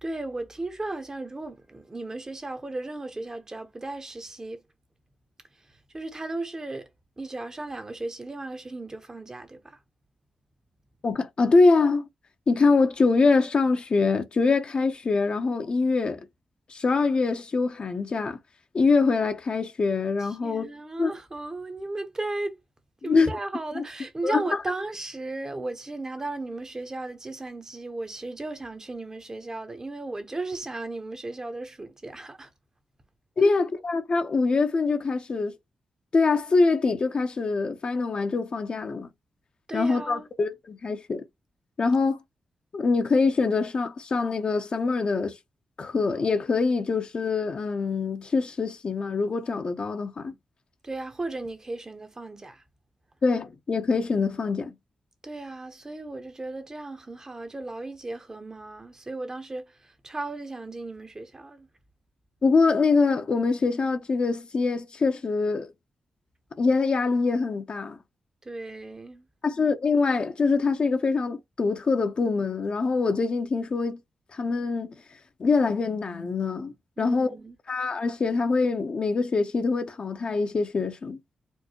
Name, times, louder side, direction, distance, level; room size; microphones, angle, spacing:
voice 1, 0.0-4.6 5.9-6.9 7.2-9.8 20.2-22.6 23.0-32.5 33.4-33.6 39.7-40.3 50.8-52.6 55.2-61.7 68.4-69.2 77.0-77.6, right 2 dB, 30° right, 0.9 m, -35 dB
voice 2, 11.0-12.1 12.5-16.3 16.7-18.4 18.7-20.7 21.0-21.1 23.0-23.3 23.7-23.8 24.2-24.6 33.4-35.5 36.1-39.1 39.7-41.2 41.8-42.2 42.7-45.4 45.8-50.3 53.2-54.7 62.4-65.7 66.6-68.0 69.4-74.0 74.3-74.9 75.4-77.3 77.7-81.2, left 4 dB, 50° left, 0.7 m, -24 dB
4.4 x 2.1 x 2.9 m
cardioid pair, 60°, 2 cm